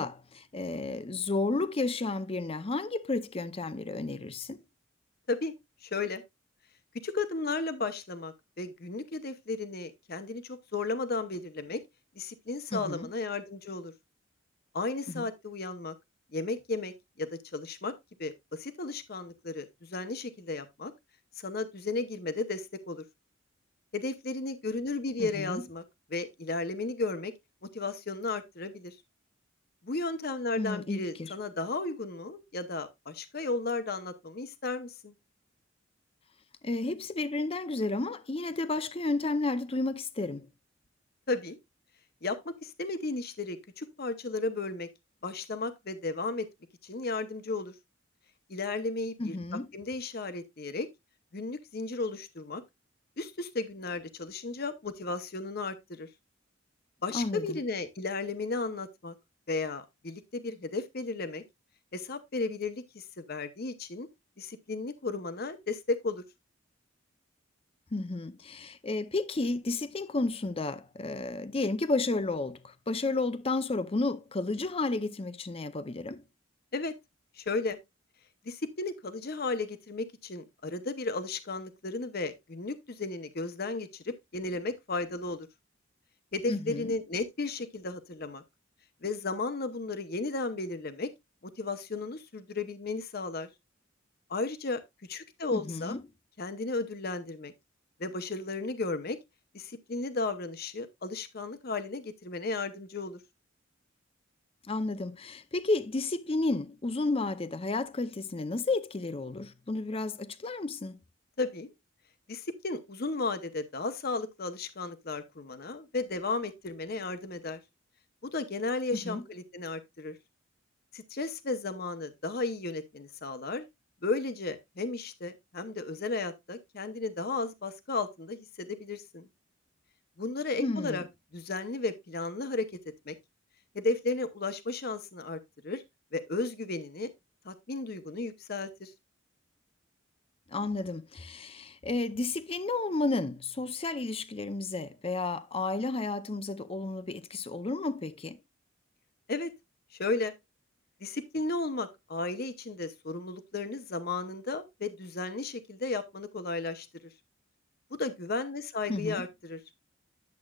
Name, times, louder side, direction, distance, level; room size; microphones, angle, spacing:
voice 1, 0.0-4.6 12.7-13.1 15.1-15.3 25.2-25.6 30.6-31.3 36.6-40.5 49.2-49.7 57.1-57.6 67.9-76.2 86.5-86.9 95.5-96.0 104.7-111.0 118.9-119.2 130.6-131.0 140.5-148.4 158.9-159.2, left 3 dB, 30° left, 0.6 m, -32 dB
voice 2, 5.8-6.2 7.0-11.8 12.2-13.9 14.7-15.9 16.3-17.9 18.2-20.9 21.3-23.0 23.9-25.8 26.1-27.3 27.7-29.0 29.8-35.1 41.3-41.6 42.2-44.9 45.2-46.5 46.8-47.7 48.5-49.4 49.7-50.9 51.3-52.6 53.2-56.1 57.0-59.1 59.5-61.4 61.9-64.1 64.4-66.2 76.7-76.9 77.3-77.8 78.4-85.5 86.3-88.4 89.0-91.1 91.4-93.5 94.3-94.8 95.1-96.0 96.4-97.5 98.0-99.2 99.5-103.2 111.4-111.7 112.3-117.6 118.2-120.2 120.9-123.6 124.0-129.3 130.2-131.0 131.3-132.7 133.1-133.2 133.7-135.8 136.1-137.1 137.4-138.9 149.3-149.5 149.9-150.3 151.0-156.9 157.9-159.6, left 3 dB, 50° left, 0.8 m, -34 dB
10.5 x 7.6 x 2.3 m
head